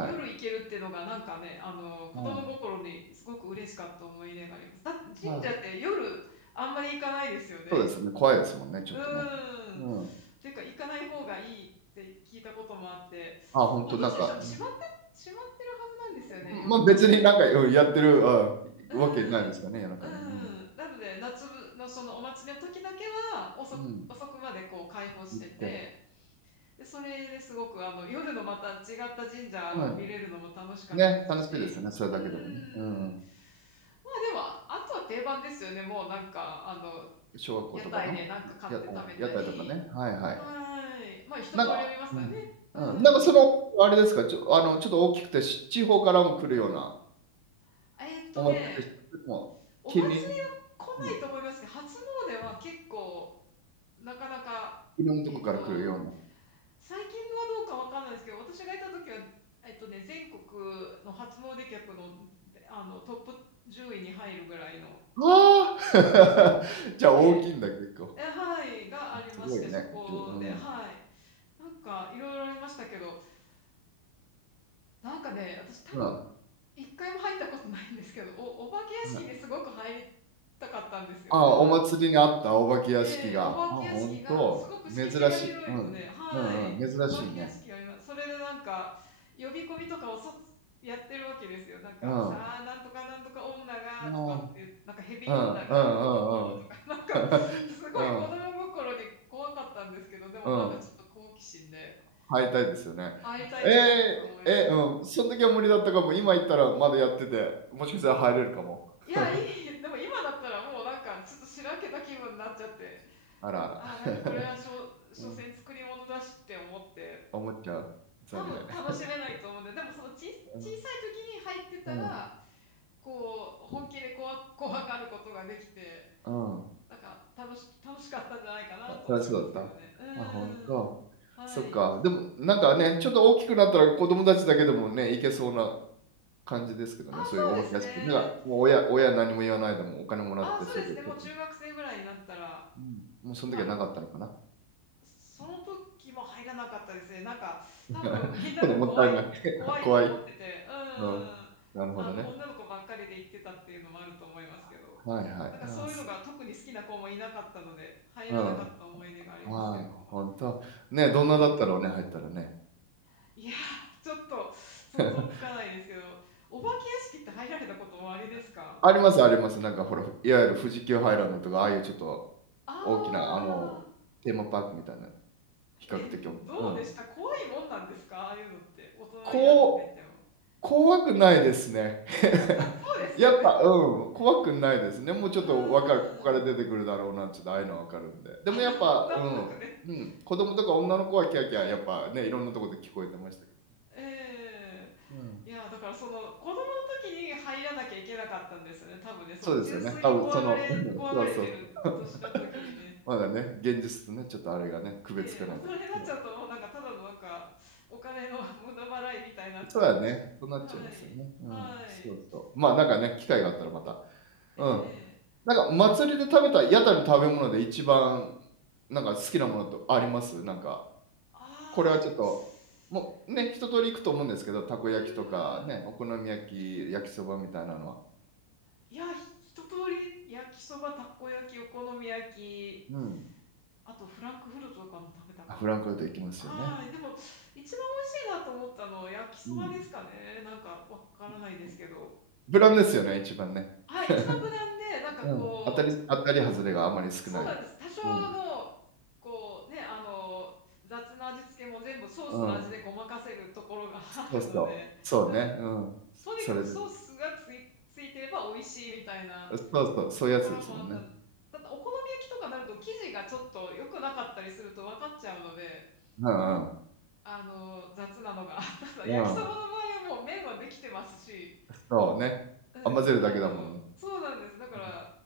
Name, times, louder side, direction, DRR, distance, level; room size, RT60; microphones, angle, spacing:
voice 1, 0.0-7.8 8.9-11.7 12.0-13.6 13.8-14.9 15.2-17.0 18.9-19.5 20.0-23.8 24.1-26.3 26.8-31.7 32.1-37.1 37.7-39.7 40.3-42.5 42.7-43.2 48.0-48.8 49.5-50.5 50.8-53.3 54.0-54.7 55.3-59.3 59.6-62.3 62.6-63.4 63.7-65.0 67.2-67.4 68.2-73.5 75.0-76.2 76.8-80.0 80.6-81.7 83.0-86.7 87.0-90.3 90.8-96.6 96.9-100.7 101.1-101.9 103.2-103.9 104.2-104.8 109.1-113.5 113.8-117.2 118.3-120.4 120.6-121.6 121.9-122.7 123.0-126.0 126.9-131.0 131.4-131.8 137.1-138.3 140.4-142.6 143.4-143.7 145.0-149.1 149.6-151.5 152.0-155.0 155.6-160.0 161.1-161.5 163.1-168.8 172.7-173.9 175.8-180.1 182.6-183.3 185.4-186.4 188.5-190.2 193.9-201.7 202.0-202.9 205.2-210.1 210.6-211.1 211.5-212.4 214.6-215.1 215.9-216.0 221.3-223.0 224.9-225.9 228.9-233.3 234.0-235.8 236.4-242.1 243.9-245.8 247.3-248.7 249.2-250.5 250.8-254.9 255.3-255.5 256.2-257.6 257.9-259.5 260.4-261.1 261.5-265.8 267.3-271.5 272.7-273.7 274.0-275.1, left 4 dB, 90° left, 0 dB, 1.9 m, -40 dB
voice 2, 7.7-9.2 9.8-10.1 13.5-14.3 16.5-18.5 18.9-20.5 23.7-24.0 25.6-25.7 29.7-29.9 30.9-33.1 37.4-37.6 38.1-38.2 38.7-40.4 41.5-41.8 42.1-42.3 42.7-43.5 43.7-46.9 48.4-48.5 49.2-49.4 49.9-50.3 51.0-51.1 55.0-56.1 65.2-67.7 68.0-68.1 69.4-70.6 75.9-76.1 79.1-79.2 81.3-84.6 84.9-85.9 86.3-87.5 92.0-92.4 94.0-94.4 95.3-96.6 97.1-97.3 97.5-98.2 100.4-100.7 102.3-103.1 103.6-108.8 109.2-109.3 113.4-114.4 115.2-115.4 117.3-117.8 118.3-118.4 120.5-120.7 121.9-122.1 126.2-126.6 128.9-129.7 130.2-130.9 131.5-135.7 136.5-137.6 138.0-140.4 142.8-144.3 148.0-149.2 149.8-150.1 151.0-151.2 151.7-152.3 155.1-155.9 158.3-158.6 159.4-162.5 165.0-165.1 168.8-172.2 172.8-173.7 174.2-175.1 175.9-176.8 179.2-179.7 180.6-182.6 183.2-189.5 189.8-193.3 195.1-195.4 199.4-201.5 201.8-201.9 202.5-205.6 209.7-211.7 212.0-213.9 214.6-214.8 215.5-218.3 218.9-220.8 221.7-222.4 222.9-227.9 232.9-233.2 235.5-236.7 239.5-239.7 242.5-243.6 244.1-244.2 245.2-247.5 248.0-248.2 252.3-252.6 254.3-254.7 255.0-255.9 256.5-256.6 259.7-261.0 266.2-266.7 269.1-269.4 271.9-272.3 272.8-273.8, right 6 dB, 65° right, 6 dB, 1.3 m, -26 dB
8.6 x 6.9 x 2.9 m, 0.63 s
omnidirectional pair, 2.4 m